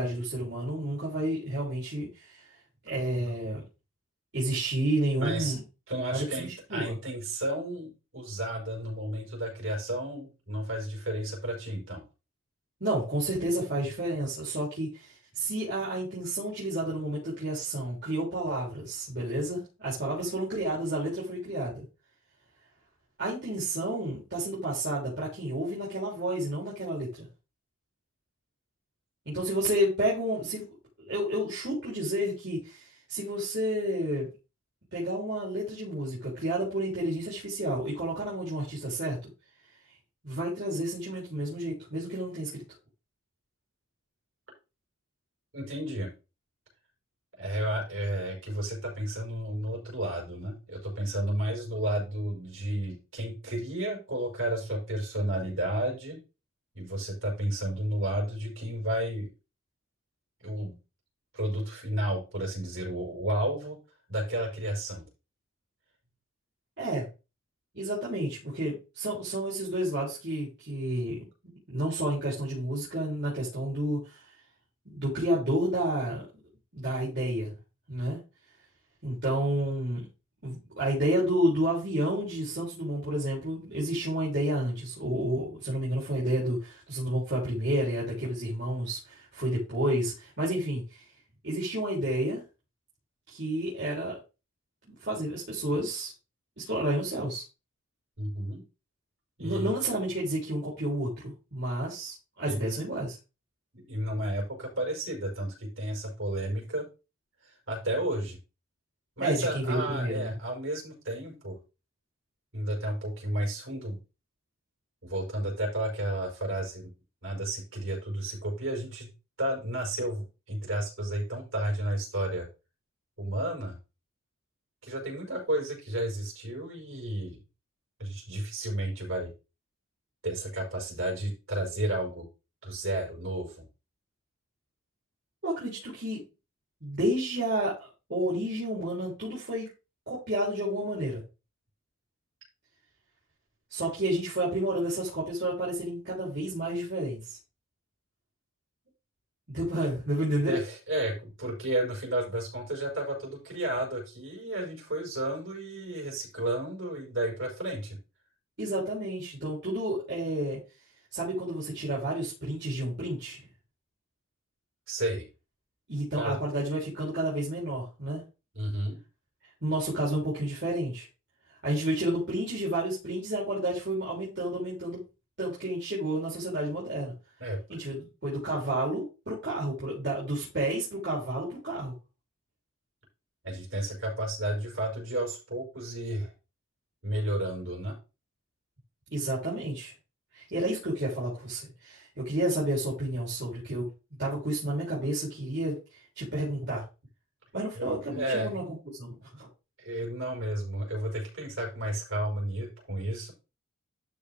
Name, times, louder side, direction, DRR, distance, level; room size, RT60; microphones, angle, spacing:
voice 1, 0.0-2.5 2.8-3.6 4.3-5.6 6.1-6.9 12.8-21.8 23.2-27.3 29.3-30.7 31.1-34.3 34.9-39.2 40.2-42.6 66.8-67.0 67.7-71.2 71.7-74.2 74.9-76.2 76.7-77.5 77.9-78.2 79.0-80.1 80.4-91.0 91.4-92.4 93.3-94.2 95.0-96.1 96.6-97.4 99.4-103.2 109.2-110.3 135.4-136.2 136.8-139.7 140.1-141.2 143.7-147.4 149.5-150.6 158.6-160.6 161.1-163.4 165.9-168.2 169.6-171.1 171.6-175.0 175.4-177.1 177.7-181.9 189.1-189.9 190.3-193.9 194.2-196.8 197.5-199.5, right 1 dB, 55° right, -7 dB, 3.7 m, -30 dB
voice 2, 5.2-5.6 5.9-12.0 45.5-46.1 47.4-56.2 56.7-59.3 60.4-60.7 61.3-63.8 64.1-65.0 98.2-98.6 99.4-99.9 102.4-102.6 103.7-106.9 107.4-108.4 109.2-111.6 112.5-114.0 115.0-116.9 117.2-119.1 119.4-122.5 123.2-123.8 124.8-127.4 128.0-129.3 130.2-132.3 132.6-133.6 150.5-158.0 164.9-165.3 166.2-166.4 168.5-169.0 177.4-177.6 183.4-186.3 187.0-187.9 197.8-198.6 199.8-203.3, right 1 dB, 70° right, -1 dB, 5.4 m, -32 dB
12.0 x 4.9 x 3.6 m, 0.29 s
head